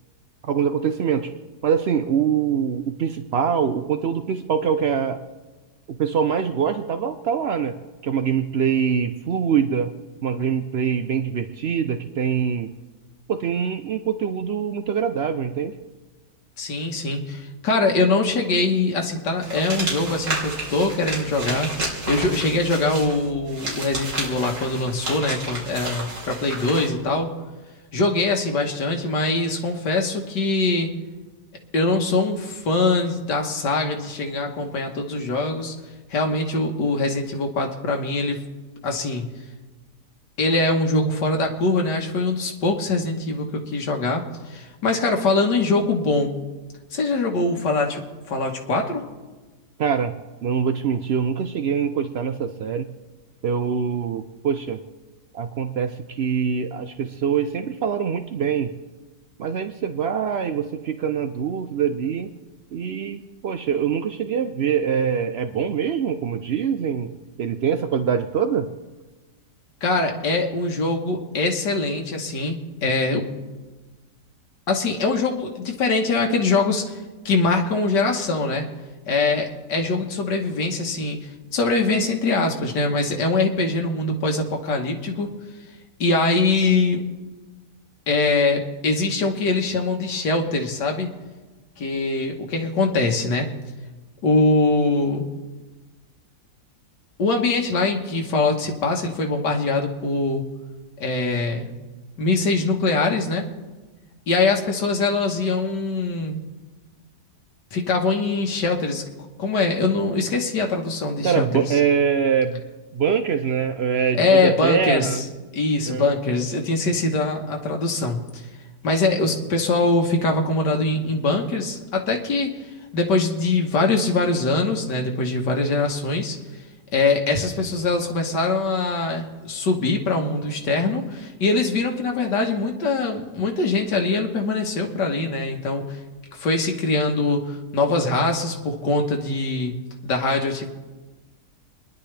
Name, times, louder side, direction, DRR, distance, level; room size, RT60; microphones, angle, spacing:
voice 1, 0.4-1.3 1.6-5.2 5.9-7.7 8.0-9.9 10.2-12.7 13.3-15.7 49.8-50.1 50.4-52.9 53.4-54.8 55.3-58.7 59.4-62.3 62.7-67.1 67.4-68.7 111.2-112.6 112.9-115.2 115.9-116.1, right 7 dB, 75° right, 8 dB, 0.5 m, -24 dB
voice 2, 16.6-27.3 27.9-30.9 31.7-35.7 36.1-38.4 38.8-39.3 40.4-46.3 46.9-48.0 48.3-49.1 69.8-73.3 74.7-77.0 77.3-78.7 79.1-81.2 81.5-85.3 86.0-87.0 88.1-91.1 91.8-93.5 94.2-95.2 97.2-100.4 101.0-101.7 102.2-103.5 104.3-106.4 107.7-109.0 109.4-111.8 114.2-115.2 115.5-118.4 118.8-122.6 122.9-126.4 126.9-136.0 136.3-139.7 140.0-140.7, left 3 dB, 85° left, 2 dB, 2.0 m, -23 dB
sound 1, 19.4-26.9, right 1 dB, 45° right, 3.7 m, -31 dB
29.0 x 11.0 x 3.4 m, 1.2 s
omnidirectional pair, 1.8 m